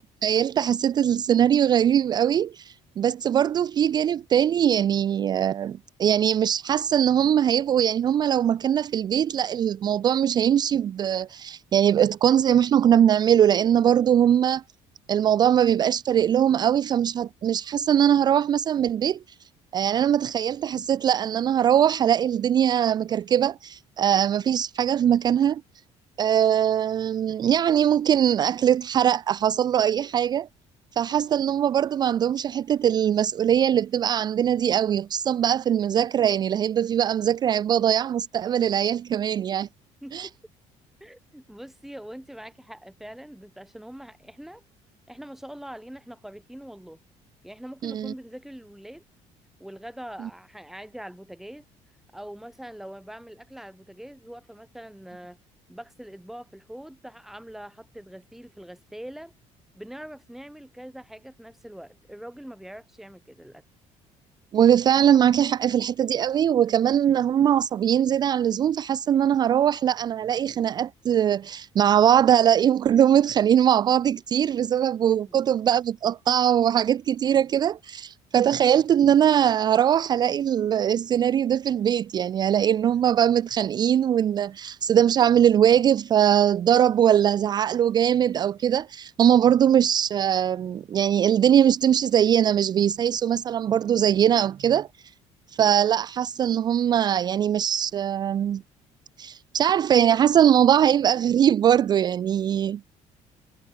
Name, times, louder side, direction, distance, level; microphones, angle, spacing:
voice 1, 0.2-14.6 15.1-19.4 19.7-25.6 26.2-30.5 30.9-39.7 40.1-40.3 47.8-48.1 64.5-94.9 95.5-98.6 99.2-102.8, right 9 dB, 35° right, 0.4 m, -21 dB
voice 2, 40.0-40.4 41.0-44.6 45.1-47.0 47.4-49.0 49.6-51.6 52.1-55.4 55.7-59.3 59.7-63.6 75.1-75.3, equal, ahead, 6.4 m, -43 dB
cardioid pair, 140°, 13 cm